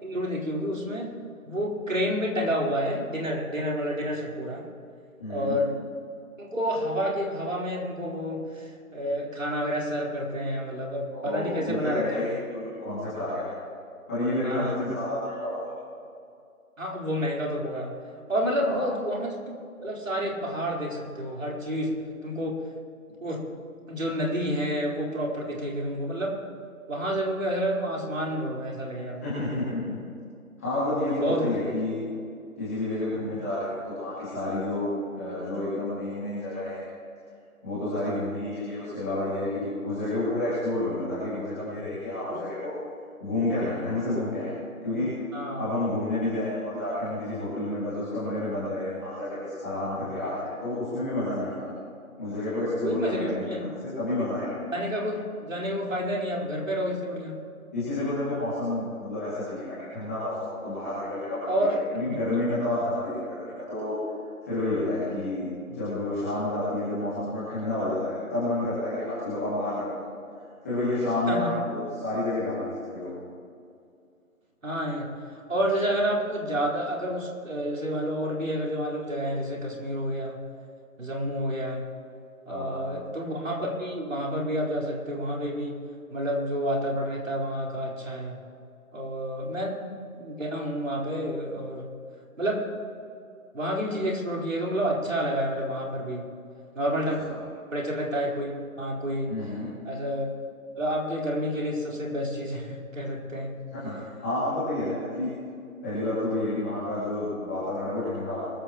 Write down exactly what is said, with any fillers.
ज़रूर देखी होगी, उसमें वो क्रेन में टंगा हुआ है डिनर डिनर वाला डिनर सेट पूरा। और हुँ। उनको हवा के हवा में उनको वो अ, खाना वगैरह सर्व करते हैं, मतलब अब पता नहीं ओह! कैसे मुझे बना लग रखा है। गया एक कॉन्सेप्ट आ गया। पर ये मेरे ख्याल हाँ, से कुछ ज़्यादा महँगा होगा। हाँ, वो महँगा तो होगा। और मतलब वो हाँ। वहाँ से तुम मतलब सारे पहाड़ देख सकते हो, हर चीज़ तुमको, वो जो नदी है वो प्रॉपर दिखेगी तुमको, मतलब वहाँ से देखोगे ऐसा लगेगा तुम आसमान में हो, ऐसा लगेगा। हाँ, मतलब ये तो बहुत सही है कि किसी भी जगह घूमने जा रहे हो तो वहाँ की सारी जो अ, जो एकदम मेन मेन जगहें हैं वो तो सारी घूमनी ही चाहिए। उसके अलावा ये है कि उस जगह को पूरा एक्सप्लोर भी करो, ताकि कम से कम ये रहे कि हाँ उस जगह को घूम के आए हैं, ढंग से घूम के आए हैं। क्योंकि हाँ, अब हम घूमने भी जाएं और जाके हम किसी होटल में बस उस कमरे में बंद रहे, वहां जाके बस आराम करके आ जाएं, तो उसमें भी मजा नहीं आता। उस जगह को कोई एक्सप्लोर मज़े करके नहीं आएंगे उसमें। ढंग से, तभी मजा आएगा। जाने का कोई जाने का कोई फ़ायदा नहीं है, आप घर पे रहो इससे बढ़िया। इसी से तो मेरे को मौसम मतलब ऐसा चाहिए था कि ठंडा मौसम हो तो बाहर निकलने का मन भी और करे, क्योंकि गर्मी में तो आप जाते ही हो। गर्मी में तो फिर वही है कि जब शाम हो जाती है, जब मौसम थोड़ा ठंडा हो जाता है, तब मन करता है कि हाँ चलो अब बाहर निकलो। फिर वही है, शाम में आप सारी जगह जा भी नहीं सकते हो। हाँ ये। और जैसे अगर आपको ज़्यादा अगर उस अ, जैसे मान लो और भी अगर जो मान लो जगह हैं जैसे कश्मीर हो गया, जम्मू हो गया, हाँ। अ, तो वहाँ पर भी वहाँ पर भी आप जा सकते हो, वहाँ पे भी मतलब जो वातावरण रहता है वहाँ का अच्छा है। और मैं गया हूँ वहाँ पे, और मतलब वहाँ की भी चीज़ एक्सप्लोर की है, तो मतलब अच्छा लगा है, मतलब वहाँ पर भी नॉर्मल अच्छा। टेम्परेचर रहता है, कोई हाँ कोई हम्म हम्म। ऐसा मतलब आपके गर्मी के लिए सबसे बेस्ट चीज़ है कह सकते हैं। हाँ, मतलब वही है ना कि पहली बात तो वही है कि वहाँ का जो वातावरण है वो ठंडा हो।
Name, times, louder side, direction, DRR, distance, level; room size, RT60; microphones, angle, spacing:
voice 1, 0.0-1.1 1.5-4.6 5.3-5.8 6.4-12.2 14.4-14.8 16.8-17.9 18.3-19.4 19.8-22.0 22.2-22.6 23.2-23.4 23.9-26.4 26.9-29.3 31.2-31.5 33.1-33.3 42.3-42.4 45.3-45.7 52.8-53.9 54.7-57.4 61.5-61.8 62.0-62.4 71.3-71.5 74.6-75.1 75.5-80.4 81.0-81.8 82.5-85.8 86.1-88.4 88.9-91.8 92.4-92.7 93.5-96.3 96.7-97.2 97.7-98.5 98.8-99.3 99.8-100.3 100.8-103.6, equal, 60° right, -3 dB, 4.4 m, -29 dB
voice 2, 5.2-5.6 11.1-13.5 14.1-15.7 18.6-18.8 29.2-30.0 30.6-32.0 32.6-36.9 37.6-42.7 43.2-45.1 45.6-51.7 52.2-53.5 53.8-54.5 57.7-64.0 64.5-70.1 70.6-73.1 82.5-82.9 97.2-97.4 99.3-99.7 103.7-105.3 105.8-108.5, left 1 dB, 10° left, -14 dB, 2.3 m, -30 dB
24.0 x 14.0 x 3.0 m, 2.4 s
figure-of-eight pair, 165°, 44 cm